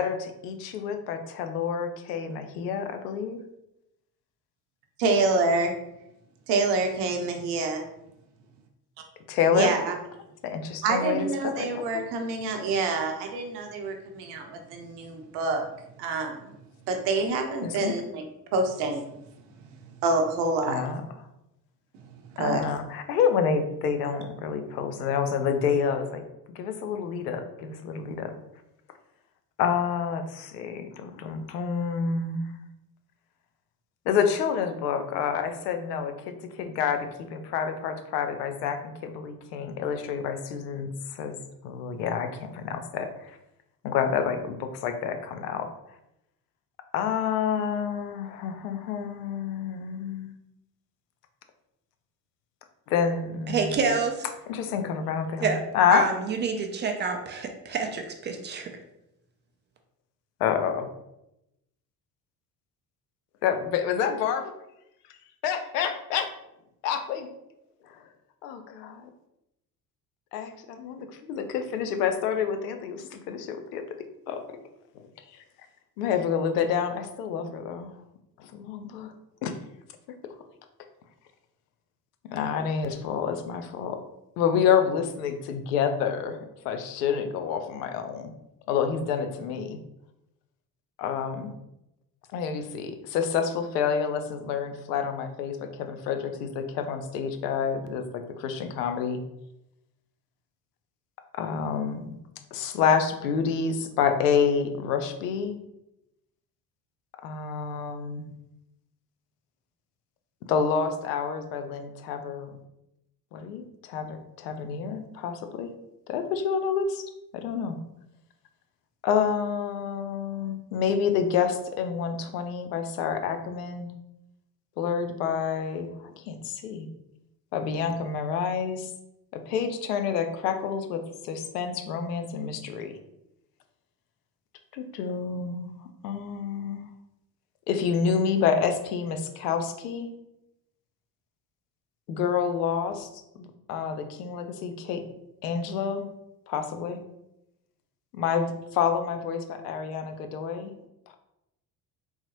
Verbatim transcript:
Better to Eat You With by Taylor K. Mejia, I believe. Taylor. Taylor K. Mejia. Taylor? Yeah. The interesting I didn't know they were coming out. Yeah, I didn't know they were coming out with a new book. Um, but they haven't been like posting a whole lot. Uh, uh, I hate when they, they don't really post, and then also the day of, it's like, give us a little lead up. Give us a little lead up. Uh, let's see. Dum, dum, dum. There's a children's book. Uh, I Said No, A Kid-to-Kid Guide to Keeping Private Parts Private by Zach and Kimberly King, illustrated by Susan Says, oh yeah, I can't pronounce that. I'm glad that like books like that come out. Uh, then Hey, Kels. Interesting cover, I don't think. Yeah. Uh, um, you need to check out Pat- Patrick's picture. Oh. That, was that Barb? Oh God! Actually, I'm on the cruise. I could finish it, but I started with Anthony. I was to finish it with Anthony. Oh my God! I might have to live that down. I still love her though. It's a long book. It's very long. Nah, it ain't his fault. It's my fault. But we are listening together, so I shouldn't go off on my own. Although he's done it to me. Um. Let me see. Successful Failure, Lessons Learned, Flat on My Face by Kevin Fredericks. He's the Kevin on Stage guy. Does like the Christian comedy. Um, Slash Beauties by A. Rushby. Um, The Lost Hours by Lynn Taver. What are you? Taver Tavernier, possibly. Did I put you on the list? I don't know. Um, maybe The Guest in one twenty by Sarah Ackerman, blurred by, I can't see, by Bianca Marais, a page turner that crackles with suspense, romance, and mystery. Um, If You Knew Me by S P Miskowski, Girl Lost, uh, The King Legacy, Kate Angelo, possibly. My Follow My Voice by Ariana Godoy.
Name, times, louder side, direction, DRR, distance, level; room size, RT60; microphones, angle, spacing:
voice 1, 0.0-3.4 9.3-9.7 10.4-12.0 17.6-17.9 20.7-21.0 22.4-26.2 26.5-28.3 29.6-32.5 34.1-41.4 41.6-43.4 43.8-45.7 46.9-50.3 52.9-53.8 54.5-56.1 60.4-60.9 63.4-64.5 65.4-66.3 66.8-67.3 67.9-68.0 68.4-69.1 70.3-73.8 74.3-74.4 75.3-75.4 76.0-77.9 78.4-79.1 79.4-79.6 82.3-84.0 84.4-86.4 86.6-88.3 88.7-89.8 91.0-91.5 92.3-99.2 101.4-102.2 102.5-105.5 107.2-108.3 110.5-112.5 113.3-115.7 116.1-117.1 117.3-117.8 119.0-123.9 124.8-126.9 127.5-128.9 129.3-132.9 134.7-135.7 136.0-136.9 137.7-140.1 142.1-145.0 145.4-146.1 146.5-147.0 148.1-150.7, left 7 dB, 75° left, 7 dB, 0.5 m, -28 dB
voice 2, 5.0-5.7 6.5-7.8 9.5-10.0 10.8-15.6 16.0-16.5 16.9-18.2 18.5-19.1 20.0-20.8 22.4-22.6, right 3 dB, 60° right, 4 dB, 0.7 m, -27 dB
voice 3, 53.5-54.2 55.4-55.6 55.9-58.7, right 5 dB, 25° right, 4 dB, 0.4 m, -27 dB
3.8 x 2.0 x 2.9 m, 0.86 s
figure-of-eight pair, 55°, 48 cm